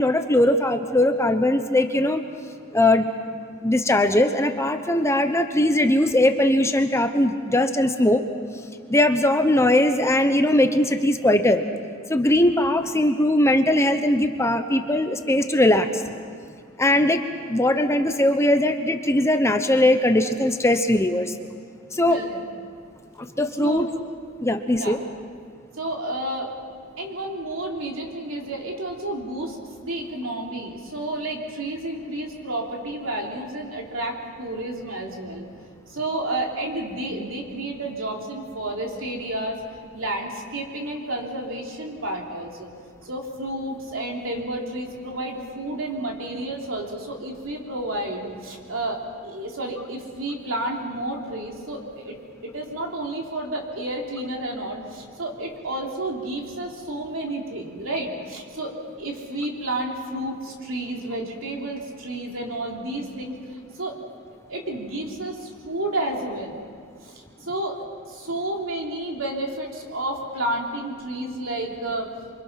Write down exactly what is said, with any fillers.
a lot of fluorofar- fluorocarbons, like you know uh, discharges. And apart from that, now trees reduce air pollution, trapping dust and smoke. They absorb noise and you know making cities quieter. So green parks improve mental health and give pa- people space to relax. And like what I'm trying to say over here is that the trees are natural air conditioners and stress relievers. So the fruit, So yeah, please say. yeah. So, uh, and one more major thing is that it also boosts the economy. So, like trees increase property values and attract tourism as well. So, uh, and they they create a jobs in forest areas, landscaping and conservation part also. So, fruits and timber trees provide food and materials also. So, if we provide, uh, eh, sorry, if we plant more trees, so it it is not only for the air cleaner and all, so it also gives us so many things, right? So if we plant fruits trees, vegetables trees and all these things, so it gives us food as well. So so many benefits of planting trees, like uh,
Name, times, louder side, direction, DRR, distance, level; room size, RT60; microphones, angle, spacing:
voice 1, 0.0-2.2 2.7-3.1 3.6-8.2 8.9-11.6 12.1-16.0 16.8-17.2 17.5-21.3 21.9-22.2 23.2-23.9 24.4-25.0, left 1 dB, 15° left, 7 dB, 0.9 m, -20 dB
voice 2, 22.1-22.4 23.6-23.9 24.8-25.0 25.7-26.5 27.0-29.6 29.8-35.4 35.9-39.6 39.9-42.7 43.0-52.2 52.4-64.0 64.5-66.6 67.0-67.8 68.1-72.1, right 1 dB, 70° right, 0 dB, 3.5 m, -31 dB
28.0 x 24.5 x 5.9 m, 2.1 s
head